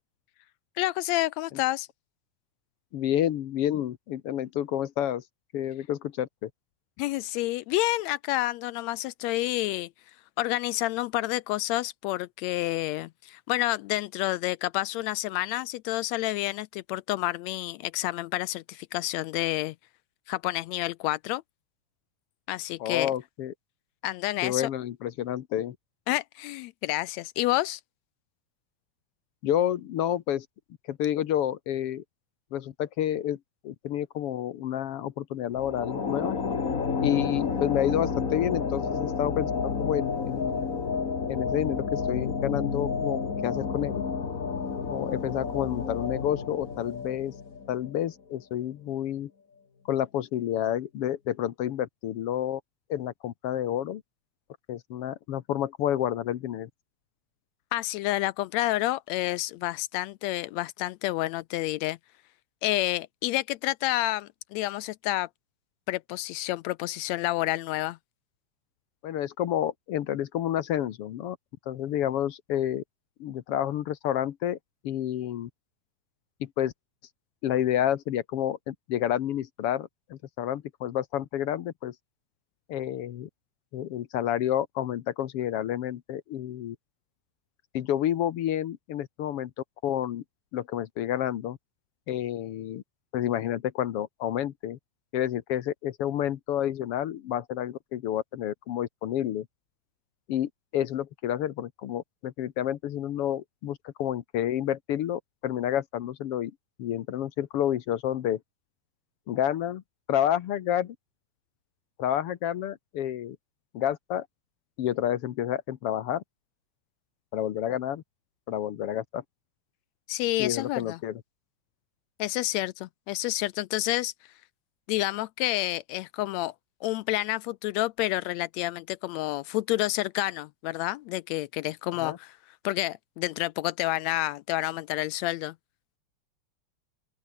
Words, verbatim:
Hola José, ¿cómo estás? Bien, bien. Y Ana, ¿y tú cómo estás? Qué rico escucharte. Sí, bien, acá ando, nomás estoy organizando un par de cosas porque, bueno, dentro de capaz una semana, si todo sale bien, estoy por tomar mi examen para certificación de japonés nivel cuatro, así que Oh, qué, ando en qué eso. bueno, impresionante. Gracias. ¿Y vos? Yo, no, pues, ¿qué te digo yo? Eh, resulta que he, he tenido como una oportunidad laboral nueva y pues me ha ido bastante bien, entonces he estado pensando como en, en, en ese dinero que estoy ganando, como qué hacer con él. O he pensado como en montar un negocio o tal vez, tal vez estoy muy con la posibilidad de, de pronto invertirlo en la compra de oro, porque es una, una forma como de guardar el dinero. Ah, sí, lo de la compra de oro es bastante, bastante bueno, te diré. Eh, ¿y de qué trata, digamos, esta preposición, proposición laboral nueva? Bueno, es como, en realidad es como un ascenso, ¿no? Entonces, digamos, eh, yo trabajo en un restaurante y, y pues la idea sería como eh, llegar a administrar el restaurante y como es bastante grande, pues eh, eh, el salario aumenta considerablemente y si yo vivo bien en este momento con lo que me estoy ganando, eh, pues imagínate cuando aumente. Quiere decir que ese, ese aumento adicional va a ser algo que yo voy a tener como disponible. Y eso es lo que quiero hacer, porque como definitivamente si uno no busca como en qué invertirlo, termina gastándoselo y, y entra en un círculo vicioso donde gana, trabaja, gana, trabaja, gana, eh, gasta y otra vez empieza en trabajar para volver a ganar, para volver a gastar. Sí, Y eso eso es es lo que no verdad. quiero. Eso es cierto, eso es cierto. Entonces, digamos que es como un plan a futuro, pero relativamente como futuro cercano, ¿verdad? De que querés como, Ajá. porque dentro de poco te van a, te van a aumentar el sueldo.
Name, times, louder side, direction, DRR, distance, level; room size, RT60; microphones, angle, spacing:
voice 1, 0.8-1.9 7.0-9.9 10.4-19.7 20.3-21.4 22.5-23.1 24.0-24.7 26.1-27.8 57.7-62.0 62.6-65.3 65.9-68.0 120.1-121.0 122.2-124.1 124.9-126.5 126.8-132.3 132.6-135.5, left 17 dB, 85° left, 1.6 m, -29 dB
voice 2, 2.9-5.3 5.5-6.5 22.8-23.5 24.4-25.8 29.4-30.5 30.8-32.0 32.5-36.4 37.0-40.6 41.3-44.0 44.9-47.4 47.7-49.3 49.8-52.6 52.9-54.0 54.7-56.7 69.0-71.4 71.6-72.8 73.2-74.6 74.8-75.5 76.4-76.7 77.4-81.9 82.7-83.3 83.7-86.8 87.7-89.5 89.8-90.2 90.5-91.6 92.1-92.8 93.1-94.8 95.1-99.5 100.3-108.4 109.3-109.8 110.1-111.0 112.0-113.4 113.7-114.3 114.8-116.2 117.3-118.0 118.5-119.2 120.4-121.2 131.9-132.2, left 11 dB, 65° left, 1.6 m, -29 dB
sound 1, 35.5-48.1, left 5 dB, 30° left, 1.8 m, -30 dB
open air
omnidirectional pair, 3.6 m